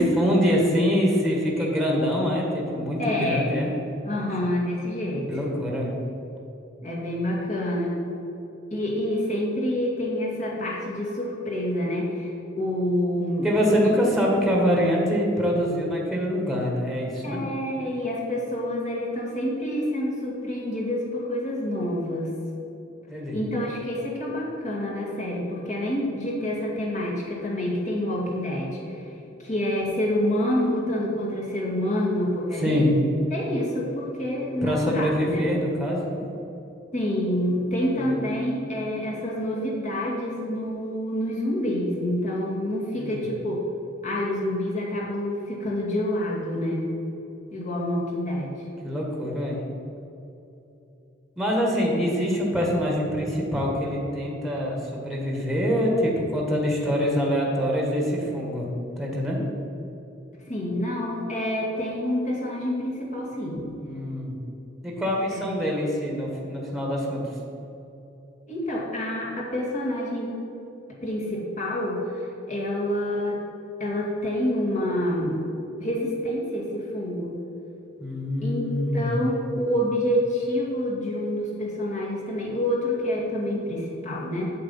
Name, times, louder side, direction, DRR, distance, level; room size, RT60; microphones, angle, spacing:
voice 1, 0.0-3.7 4.2-4.3 5.3-5.9 13.4-17.4 23.1-23.4 32.6-32.9 34.6-36.2 38.0-38.2 43.0-43.2 48.8-49.6 51.4-58.7 59.0-59.4 63.8-64.4 64.8-67.2 78.0-79.2, equal, ahead, -2 dB, 1.6 m, -25 dB
voice 2, 3.0-3.5 4.0-5.4 6.8-8.0 8.7-13.8 17.2-22.3 23.3-29.1 29.4-32.8 33.3-35.5 36.9-43.6 44.0-46.9 47.5-48.5 60.5-63.8 65.4-65.6 68.5-70.3 71.0-73.4 73.8-75.4 75.8-77.4 78.4-78.7 78.9-84.5, left 1 dB, 40° left, -4 dB, 2.0 m, -27 dB
8.1 x 7.9 x 5.5 m, 3.0 s
head